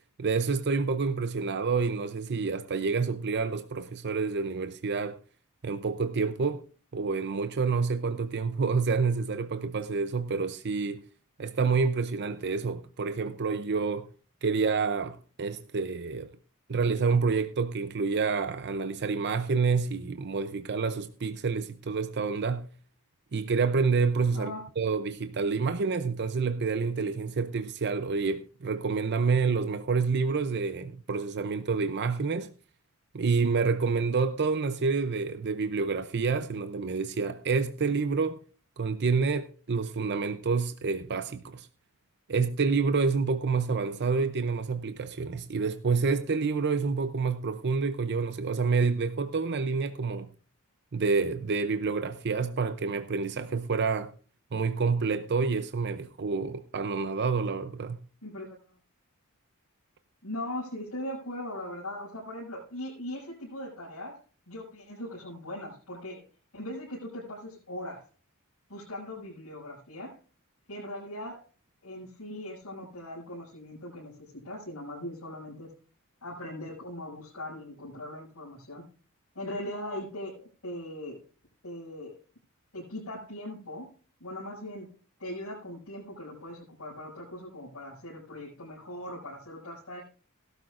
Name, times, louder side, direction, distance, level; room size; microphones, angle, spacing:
voice 1, 0.2-5.2 5.6-6.6 6.9-11.0 11.4-14.1 14.4-16.3 16.7-22.7 23.3-32.5 33.1-38.4 38.8-41.7 42.3-50.3 50.9-54.1 54.5-58.0, right 4 dB, 50° right, 0.6 m, -28 dB
voice 2, 58.2-58.7 60.2-64.2 64.5-66.2 66.5-68.0 68.7-70.2 70.7-71.4 71.8-75.7 76.2-78.8 79.3-81.2 81.6-82.1 82.7-83.9 84.2-84.9 85.2-90.0, left 1 dB, 80° left, 6.5 m, -40 dB
18.0 x 12.0 x 2.5 m
head